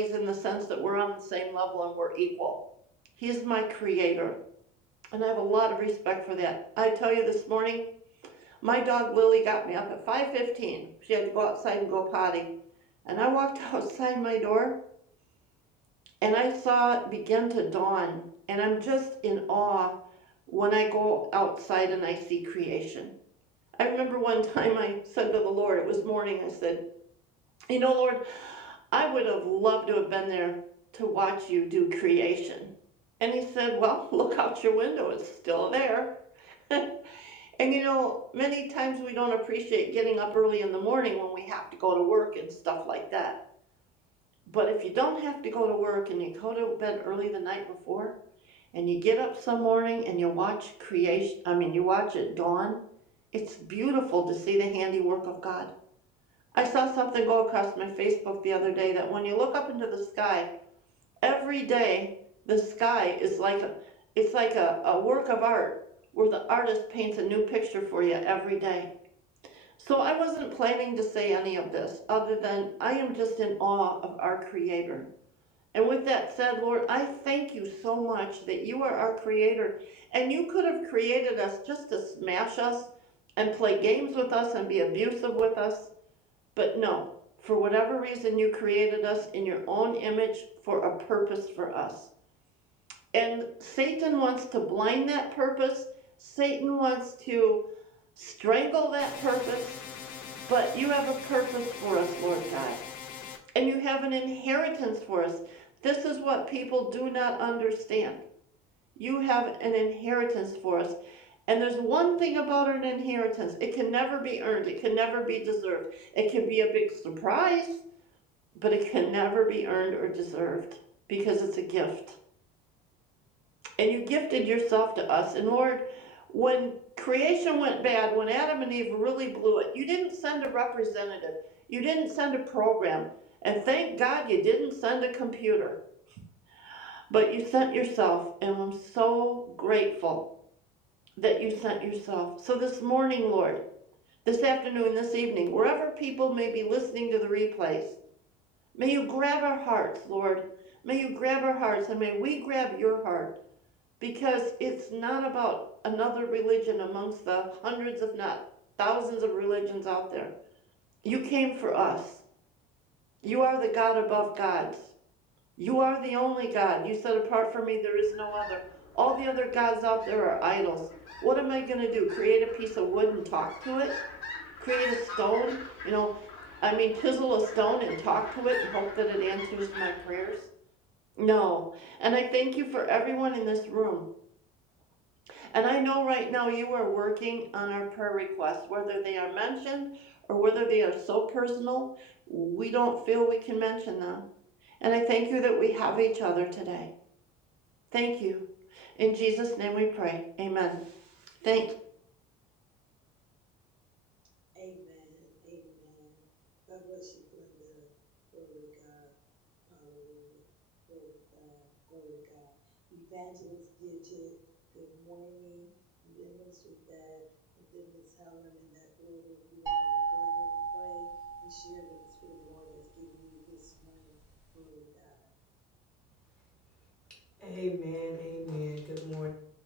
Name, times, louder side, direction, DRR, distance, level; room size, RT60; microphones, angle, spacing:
voice 1, 0.0-2.6 3.2-4.3 5.1-7.8 8.4-12.4 13.0-14.7 16.2-19.9 20.5-23.1 23.8-26.8 27.7-30.6 30.9-32.7 33.2-36.1 36.4-43.3 44.5-47.6 47.9-48.1 48.7-52.8 53.3-55.7 56.5-60.4 61.2-62.1 62.5-63.7 64.2-65.7 66.1-68.9 69.5-75.1 75.7-82.8 83.4-85.8 86.6-87.0 87.4-91.9 93.1-95.8 96.2-97.6 98.2-99.6 100.5-102.8 103.5-108.2 109.0-117.7 118.6-120.6 121.1-122.2 123.8-131.3 131.7-133.0 133.4-135.7 136.6-140.2 141.2-143.6 144.3-147.8 148.8-150.4 150.8-153.3 154.0-155.6 155.8-158.4 158.8-160.3 161.0-162.1 163.2-164.8 165.6-168.6 168.9-170.8 171.2-173.9 174.6-175.6 175.8-176.3 176.6-180.3 181.2-184.0 185.3-194.2 194.8-196.9 197.9-198.4 198.7-200.8 201.4-201.7, right 4 dB, 90° right, 4 dB, 0.5 m, -28 dB
sound 1, 99.0-103.4, left 7 dB, 60° left, 0.4 m, -42 dB
sound 2, 168.0-180.4, left 3 dB, 75° left, 1.0 m, -42 dB
voice 2, 204.5-206.2 206.7-207.8 208.3-209.1 209.8-210.4 210.9-211.6 211.9-212.5 212.9-214.3 214.7-215.7 216.0-217.2 217.7-221.1 221.5-222.0 222.2-224.1 224.5-225.1, right 3 dB, 30° right, 0 dB, 0.7 m, -52 dB
sound 3, 219.7-221.9, right 6 dB, 15° right, 1.1 m, -33 dB
voice 3, 227.4-229.3, left 1 dB, 5° left, -4 dB, 0.8 m, -37 dB
3.2 x 2.3 x 2.6 m, 0.64 s
cardioid pair, 165°, 16 cm